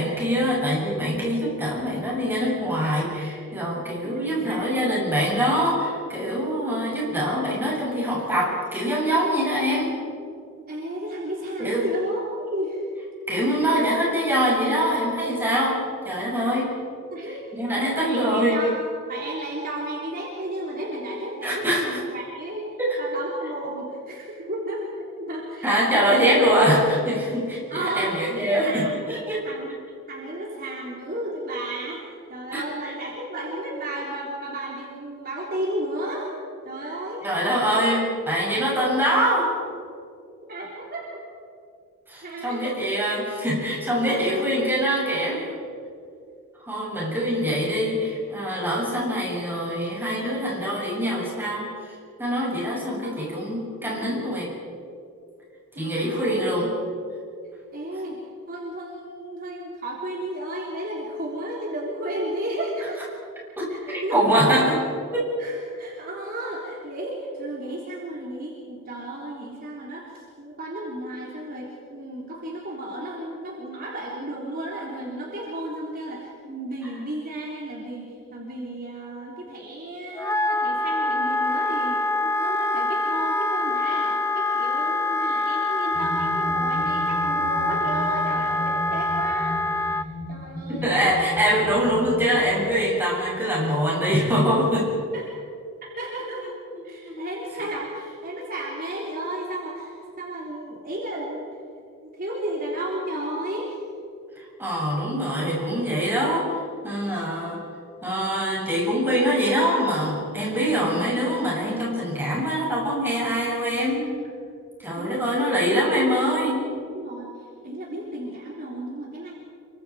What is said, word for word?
Bạn kia á, tại vì bạn kia giúp đỡ bạn đó đi ra nước ngoài, rồi, kiểu, giúp đỡ gia đình bạn đó, kiểu, ơ, giúp đỡ bạn đó trong khi học tập, kiểu, giống giống vậy đó em. Ê, nó thành cái sao Kiểu vậy? kiểu, nó giải thích lý do vậy đó, em thấy sao? Trời đất ơi, nghe là thấy tức Bạn là cười. cho bạn là cho ngay cái dép đó chứ mà để mình giải thích cái gì mà bạn ấy cho tấm luôn. Hả? Cho đôi dép luôn hả? Ờ, Dạ em hiểu theo. cái cái cái thằng thằng ấy nó xàm dữ với bà á. Trời ơi, bạn giải thích vậy hông biết bà bà bà bà gì bà có tin không nữa. Trời ơi! Trời đất ơi, bạn vậy nó tin đó. Xong cái chị, ờ, xong cái chị khuyên cái nó, kiểu, thôi mình cứ như vậy đi, ờ, lỡ sau này rồi hai đứa thành đôi thì với nhau thì sao? Nó nói vậy đó, xong cái chị cũng câm nín luôn em. Chị nghỉ khuyên luôn. Ê, thôi thôi thôi khỏi khuyên đi chị ơi, đấy là bị khùng á, chứ đừng có khuyên gì. Khùng á. Ờ, nghĩ rồi nghĩ xong rồi nghĩ trời ơi, nghĩ sao mà nó, ưm, qua nước ngoài xong rồi, ừm, có khi nó có vợ nó nó cũng nói vậy cũng được luôn á, rồi nó kết hôn xong kêu là, ừm, vì visa hay là vì, à, vì, ờ, cái thẻ cái thẻ xanh thẻ gì gì đó thì nó mới phải kết hôn kết hôn giả các kiểu, nên là em cũng yên tâm, em thấy ủa anh này chắc cũng ngầu quá chị ơi, trời ơi, tức chết quá. Trời ơi! Em em đúng, đúng, tức chết, em cứ yên tâm, em cứ làm bộ anh đi thôi. Ê, nó xàm, ê, nó xàm ghê chị ơi, sao mà sao mà ý là thiếu gì đàn ông trời! Ờ, đúng rồi, thì cũng vậy đó, nên là, ờ, chị cũng khuyên nó vậy đó, mà em biết rồi, mấy đứa mà đang trong tình cảm á, nó đâu có nghe ai đâu em. Trời đất ơi, nó lì lắm em ơi! Đúng rồi, ý là biết tình cảm rồi nhưng mà cái này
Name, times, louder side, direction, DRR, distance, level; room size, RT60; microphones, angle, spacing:
voice 1, 0.0-9.9 11.6-11.9 13.3-16.8 17.5-18.5 21.4-22.0 22.8-23.0 25.6-29.4 32.5-32.9 37.2-39.5 42.1-45.6 46.6-51.7 52.2-54.5 55.8-56.7 63.6-64.8 65.1-65.2 90.8-94.9 97.0-97.2 104.6-107.6 108.0-114.1 114.8-116.6, equal, 10° right, -5 dB, 7.7 m, -24 dB
voice 2, 4.0-4.8 10.7-12.8 13.6-14.2 17.1-18.7 19.1-22.7 23.0-24.8 25.2-25.7 26.1-26.2 27.7-28.4 28.6-28.9 29.4-29.8 30.1-32.0 32.3-36.3 36.6-37.3 40.5-41.2 42.2-42.7 44.0-44.5 53.0-53.3 53.8-54.4 55.7-56.5 57.7-58.2 58.5-63.0 63.7-64.7 65.4-91.0 95.1-95.2 95.8-96.4 96.8-101.5 102.0-103.8 114.9-115.2 116.0-116.5 116.9-117.3 117.6-119.3, right 1 dB, 45° right, -3 dB, 3.4 m, -33 dB
Wind instrument woodwind instrument, 80.1-90.0, left 2 dB, 10° left, 0.5 m, -25 dB
sound 1, 85.9-92.7, left 1 dB, 85° left, 6.2 m, -35 dB
28.5 x 24.5 x 4.9 m, 2.4 s
head